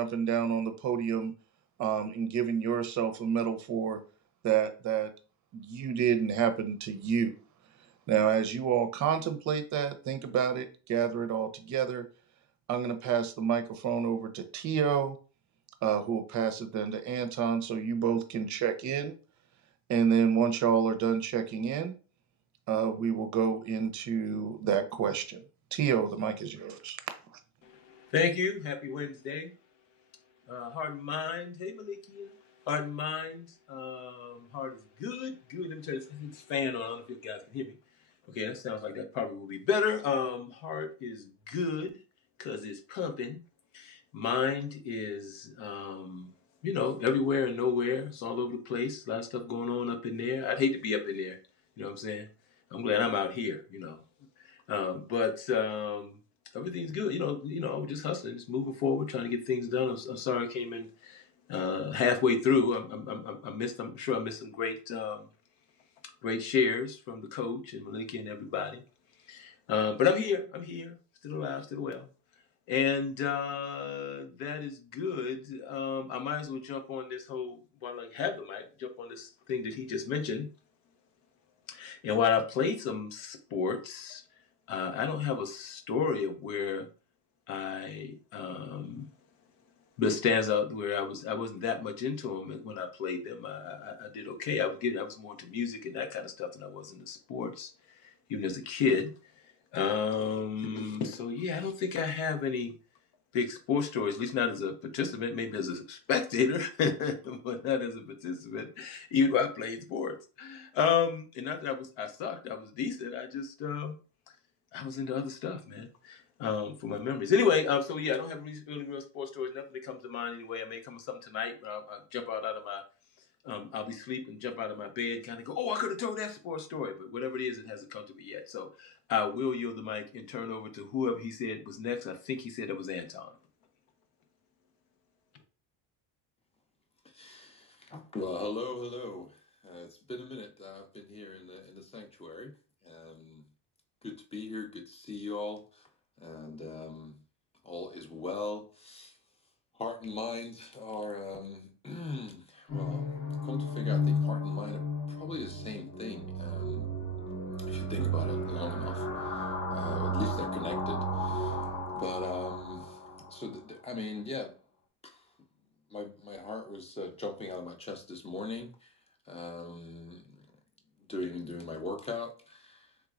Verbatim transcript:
jumping down on the podium um, and giving yourself a metaphor that that you didn't happen to you. Now, as you all contemplate that, think about it, gather it all together, I'm going to pass the microphone over to Tio, uh, who will pass it then to Anton, so you both can check in. And then once y'all are done checking in, uh, we will go into that question. Tio, the mic is yours. Thank you. Happy Wednesday. Uh, heart and mind. Hey, Malikia. Heart and mind. Um, heart is good. Good. Let me turn this fan on. I don't know if you guys can hear me. Okay, that sounds like that probably will be better. Um, heart is good because it's pumping. Mind is, um, you know, everywhere and nowhere. It's all over the place. A lot of stuff going on up in there. I'd hate to be up in there. You know what I'm saying? I'm glad I'm out here, you know. Um, but um, everything's good. You know, you know, we're just hustling, just moving forward, trying to get things done. I'm, I'm sorry I came in uh, halfway through. I, I, I missed. I'm sure I missed some great, um, great shares from the coach and Malika and everybody. Uh, but I'm here. I'm here, still alive, still well, and uh, that is good. Um, I might as well jump on this whole while I have the mic. Jump on this thing that he just mentioned. And while I played some sports, uh, I don't have a story of where I, um, that stands out where I was, I wasn't that much into them when I played them. I, I, I did okay. I was getting, I was more into music and that kind of stuff than I was into sports, even as a kid. Um, so yeah, I don't think I have any big sports stories, at least not as a participant, maybe as a spectator, but not as a participant, even though I played sports. Um, and not that I was, I sucked, I was decent, I just, um, I was into other stuff, man, um, for my memories. Anyway, um, so yeah, I don't have really, really real sports stories, nothing that comes to mind anyway. I may come with something tonight, but I'll, I'll jump out, out of my, um, I'll be sleeping, jump out of my bed, kind of go, oh, I could have told that sports story, but whatever it is, it hasn't come to me yet. So I will yield the mic and turn over to whoever he said was next. I think he said it was Anton. Well, hello, hello. Uh, it's been a minute. Uh, I've been here in the in the sanctuary. Um, good to be here. Good to see you all, and um, all is well. Heart and mind are um, well. Come to figure out, I think heart and mind are probably the same thing. Um, if you think about it long enough, uh, at least they're connected. But um, so the, the, I mean, yeah. My my heart was uh, jumping out of my chest this morning. Um, doing doing my workout,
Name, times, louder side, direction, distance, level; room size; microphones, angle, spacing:
voice 1, 0.0-1.3 1.8-4.0 4.4-5.1 5.5-7.3 8.1-12.0 12.7-15.2 15.8-19.2 19.9-21.9 22.7-25.4 25.7-27.0 27.3-27.4, right 8 dB, 40° right, 0.6 m, -29 dB
voice 2, 27.6-29.5 30.5-32.3 32.7-37.7 38.3-42.0 42.4-43.4 43.7-46.3 46.6-51.4 51.8-52.3 52.7-54.0 54.5-56.2 56.5-61.2 61.5-65.3 66.2-68.8 69.3-71.0 71.2-72.1 72.7-80.5 81.7-84.2 84.7-86.9 87.5-89.1 90.0-97.7 98.0-99.1 99.7-102.7 103.3-114.0 114.7-122.8 123.4-133.3, left 6 dB, 75° left, 0.8 m, -32 dB
voice 3, 137.1-142.6 142.8-143.4 144.0-145.9 146.2-147.2 147.6-149.2 149.7-153.1 153.4-156.9 157.6-163.0 163.3-164.6 165.0-165.3 165.9-168.9 169.2-170.5 171.1-172.9, left 3 dB, 15° left, 0.6 m, -40 dB
sound 1, 152.7-163.5, equal, 40° left, 0.8 m, -33 dB
3.6 x 3.0 x 2.4 m
supercardioid pair, 105°, 46 cm